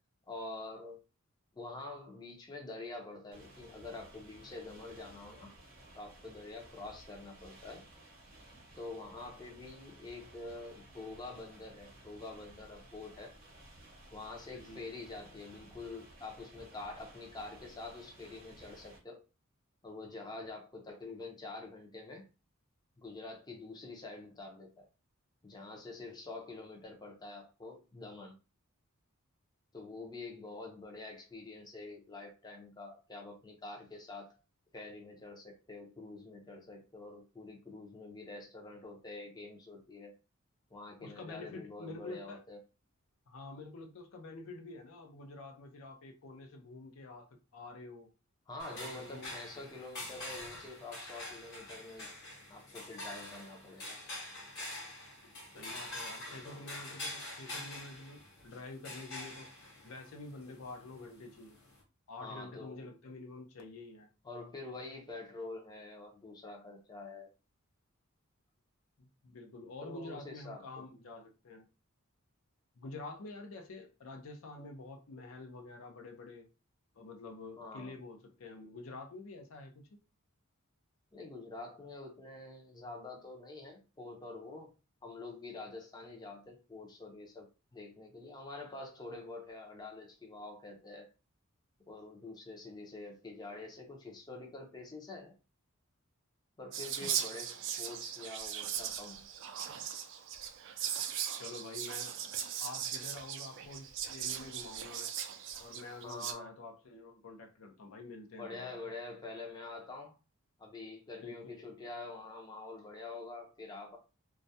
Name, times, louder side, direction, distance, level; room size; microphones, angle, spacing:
voice 1, 0.3-1.0 1.5-5.5 5.9-7.9 8.7-13.4 14.1-19.2 19.8-22.3 23.0-24.9 25.4-28.3 29.7-34.4 34.7-40.1 40.7-42.6 48.5-52.1 52.5-54.0 62.2-62.9 64.2-67.3 69.8-70.8 77.6-77.9 81.1-84.7 85.0-91.1 91.9-95.3 96.6-99.2 106.0-106.5 108.4-110.2 110.6-114.0, left 3 dB, 20° left, 0.5 m, -46 dB
sound 1, 3.3-19.0, right 1 dB, 45° right, 0.7 m, -56 dB
voice 2, 41.0-42.4 43.3-48.1 48.7-49.3 55.5-59.5 59.8-61.6 62.1-64.1 69.0-71.7 72.8-76.5 76.9-79.8 101.4-102.1 102.6-105.1 105.6-108.8 111.2-111.5 111.8-111.9, left 3 dB, 70° left, 0.5 m, -48 dB
sound 2, 48.6-61.8, left 1 dB, 55° left, 1.0 m, -46 dB
Whispering, 96.7-106.3, right 9 dB, 60° right, 0.3 m, -39 dB
2.3 x 2.1 x 2.6 m
head